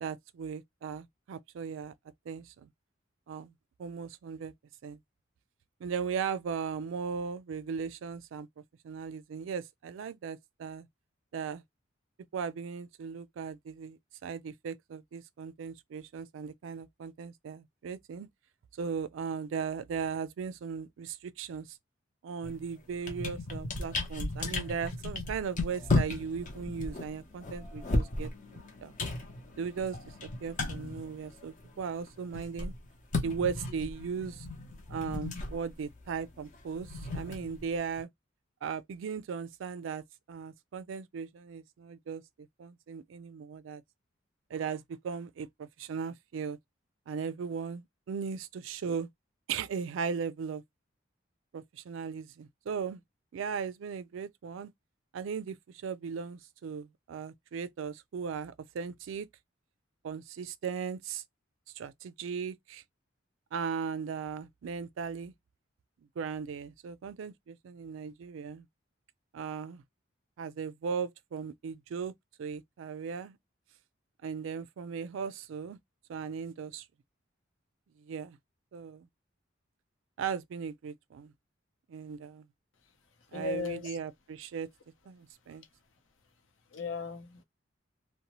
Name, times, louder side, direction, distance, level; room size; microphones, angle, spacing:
voice 1, 0.0-1.9 2.3-2.7 3.3-3.5 3.8-4.5 4.8-5.0 5.8-8.5 8.8-10.9 11.3-11.6 12.3-18.3 18.8-21.8 22.2-28.9 29.6-30.0 30.4-32.7 33.2-34.5 34.9-38.1 38.6-43.8 44.5-46.6 47.1-49.1 49.5-50.6 51.5-53.0 53.3-54.7 55.1-59.3 60.0-61.2 61.8-62.8 63.5-65.3 66.2-68.7 69.3-69.8 70.4-72.1 72.4-73.4 74.2-75.8 76.1-76.9 78.0-78.4 78.7-79.1 80.2-81.3 81.9-82.5 83.3-84.7 85.1-85.6, right 6 dB, 75° right, 0.3 m, -37 dB
sound 1, 22.4-22.6 22.9-31.8 32.1-38.0, left 2 dB, 40° left, 0.7 m, -35 dB
voice 2, 83.3-84.0 86.7-87.4, left 3 dB, 75° left, 0.8 m, -36 dB
2.7 x 2.1 x 2.9 m
head